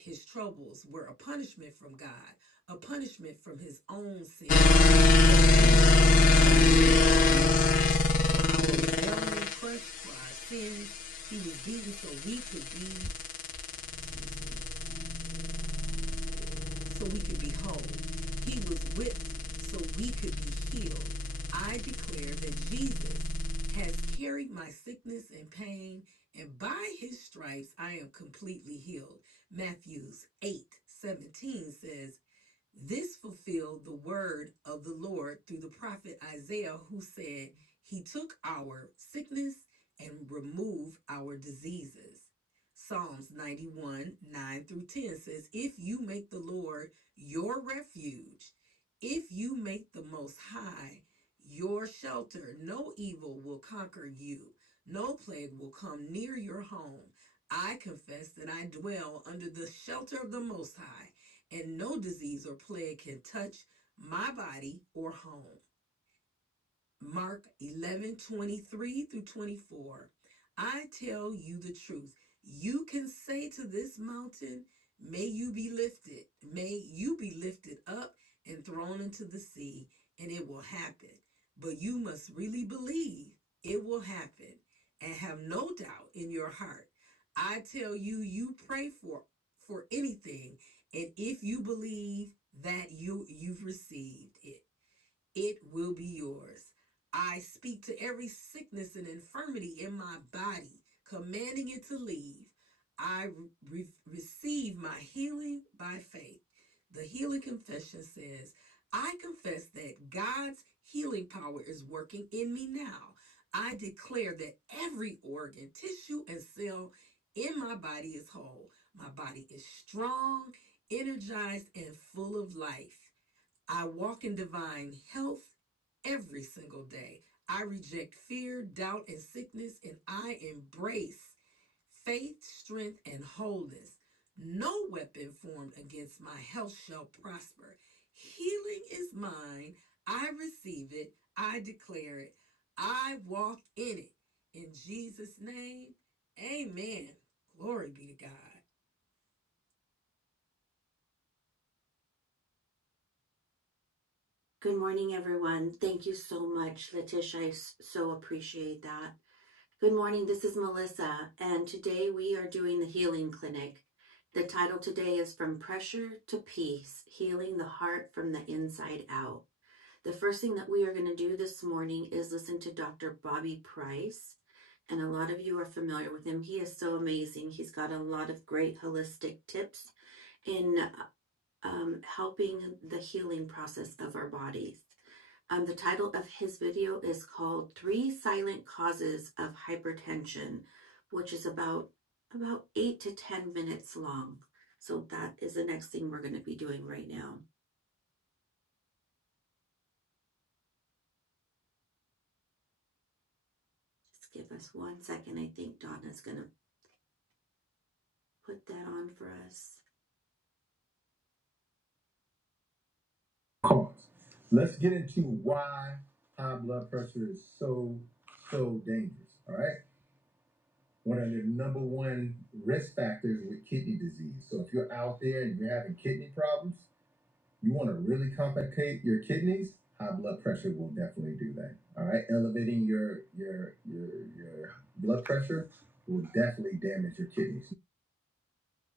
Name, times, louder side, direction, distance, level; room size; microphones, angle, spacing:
voice 1, 0.0-6.0 6.3-7.6 8.3-13.1 14.0-14.7 16.3-19.1 19.6-21.3 21.5-23.3 23.7-30.6 30.9-39.6 40.0-42.2 42.8-46.9 47.2-48.5 49.0-51.0 51.4-63.6 64.0-65.6 67.0-72.1 72.4-74.6 75.0-79.9 80.2-81.2 81.6-83.3 83.6-84.6 85.0-89.2 89.7-94.6 95.3-96.6 97.1-100.8 101.1-102.5 103.0-106.7 106.9-110.6 110.8-123.1 123.7-125.5 126.0-127.2 127.5-131.3 132.0-133.9 134.4-141.1 141.4-142.3 142.8-144.1 144.5-145.9 146.4-147.2 147.5-148.6, right 3 dB, 80° right, 1.9 m, -41 dB
sound 1, 4.5-24.2, left 2 dB, 40° left, 0.5 m, -25 dB
voice 2, 154.6-159.1 159.5-163.7 164.0-169.4 169.7-174.2 174.5-181.1 181.6-184.8 185.0-191.9 192.3-194.4 194.8-197.4 204.3-206.5 208.4-209.7, right 1 dB, 65° right, 0.7 m, -35 dB
voice 3, 213.6-214.1 214.5-216.0 216.4-219.8 221.1-226.8 227.6-229.7 230.0-235.7 236.1-237.7, right 1 dB, 10° right, 0.3 m, -33 dB
3.7 x 2.1 x 2.4 m
head